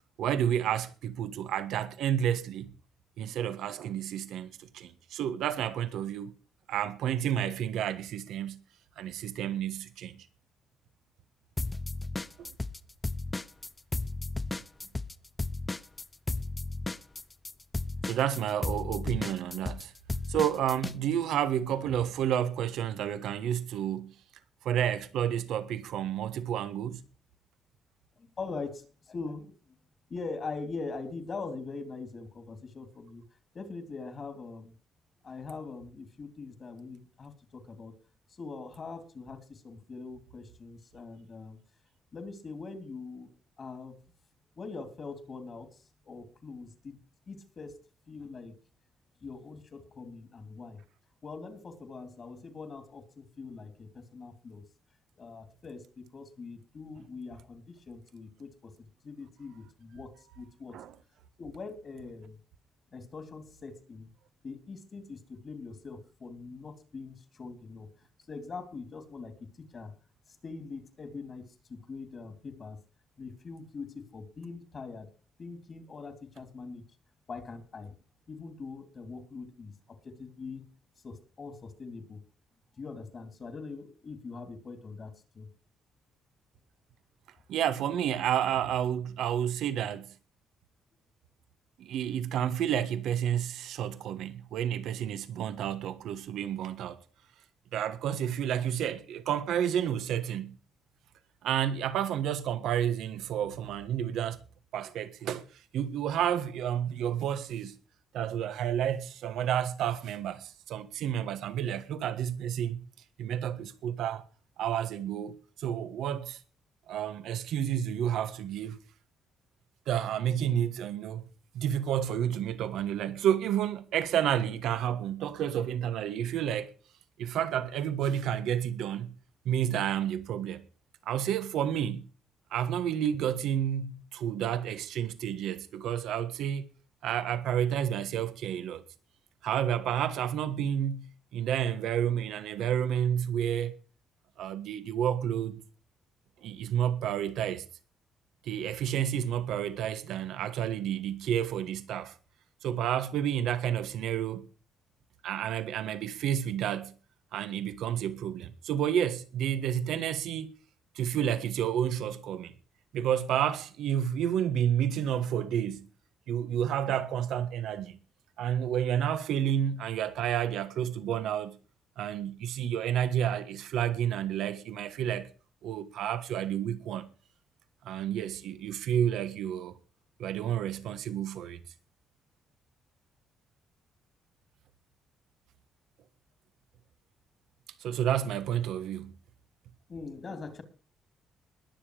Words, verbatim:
Why do we ask people to adapt endlessly instead of asking the systems to change? So that's my point of view. I'm pointing my finger at the systems, and the system needs to change. So that's my o- opinion on that. So, um, do you have a couple of follow up questions that we can use to further explore this topic from multiple angles? All right. So, yeah, I yeah I did. That was a very nice um, conversation from you. Definitely, I have um I have um, a few things that we have to talk about. So I'll have to ask you some fellow questions. And um, let me say, when you have when you have felt burnout or close, did it first feel like your own shortcoming, and why? Well, let me first of all answer. I would say burnout often feel like a personal flaws uh, at first, because we do we are conditioned to equate positivity with what with what. So when um, extortion sets in, the instinct is to blame yourself for not being strong enough. So example is just more like a teacher stay late every night to grade uh, papers may feel guilty for being tired, thinking other teachers manage, why can't I? Even though the workload is objectively sus- unsustainable. Do you understand? So I don't know if you have a point on that too. Yeah, for me, I, I, I would I would say that it, it can feel like a person's shortcoming when a person is burnt out or close to being burnt out. Yeah, because you feel like you said, comparison will set in. And apart from just comparison for from an individual's perspective, you you have um, your bosses that will highlight some other staff members, some team members, and be like, look at this person, he met up his quota hours ago. So what um, excuses do you have to give that are making it um, you know difficult for you to meet up and the like? So even externally, it can happen. Talk less of internally. You feel like the fact that everybody can get it done means that I am the problem. I'll say for me, I've not really gotten to that extreme stage yet because I would say I, I prioritize my self care a lot. However, perhaps I've not been in that environment, in an environment where uh, the, the workload i- is more prioritized. The efficiency is more prioritized than actually the, the care for the staff. So perhaps maybe in that kind of scenario, I, I might be I might be faced with that and it becomes a problem. So but yes, the, there's a tendency to feel like it's your own shortcoming. Because perhaps you've even been meeting up for days. You you have that constant energy. And when you're now failing and you're tired, you're close to burnout, and you see your energy are- is flagging and the likes, you might feel like, oh, perhaps you are the weak one. And yes, you, you feel like you you are the one responsible for it. So so that's my point of view. Hmm, that's actually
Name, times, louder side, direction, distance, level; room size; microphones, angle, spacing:
voice 1, 0.2-2.7 3.2-6.3 6.7-8.6 9.0-10.3 12.4-12.5 18.1-19.9 20.3-24.1 24.6-27.0 60.7-60.9 87.5-90.1 91.8-97.0 97.7-100.5 101.4-104.4 104.7-105.4 105.7-107.7 108.1-112.8 113.2-114.2 114.6-116.4 116.9-118.8 119.9-121.2 121.5-126.7 127.2-129.1 129.4-130.6 131.0-132.1 132.5-136.7 137.0-138.8 139.4-143.8 144.4-145.6 146.4-147.6 148.4-152.1 152.6-154.5 155.2-156.9 157.3-160.5 160.9-162.5 162.9-165.9 166.3-168.0 168.4-171.5 172.0-175.3 175.6-177.1 177.8-179.8 180.2-181.6 187.8-189.1, right 10 dB, 80° right, 1.4 m, -30 dB
sound 1, 11.6-12.8 13.0-20.9, left 2 dB, 20° left, 0.7 m, -34 dB
voice 2, 28.2-29.5 30.1-33.2 33.5-34.7 35.2-38.0 38.4-41.6 42.1-43.3 43.6-44.0 44.6-47.0 47.3-47.8 48.1-48.6 49.2-50.8 51.2-54.7 55.2-58.7 59.0-60.8 61.4-62.4 62.9-64.1 64.4-67.9 68.3-69.9 70.4-72.8 73.2-75.1 75.4-76.9 77.3-77.9 78.3-80.7 81.0-82.2 82.8-85.5 189.9-190.6, left 4 dB, 45° left, 3.4 m, -42 dB
21.0 x 7.3 x 5.0 m
cardioid pair, 90°, 0 cm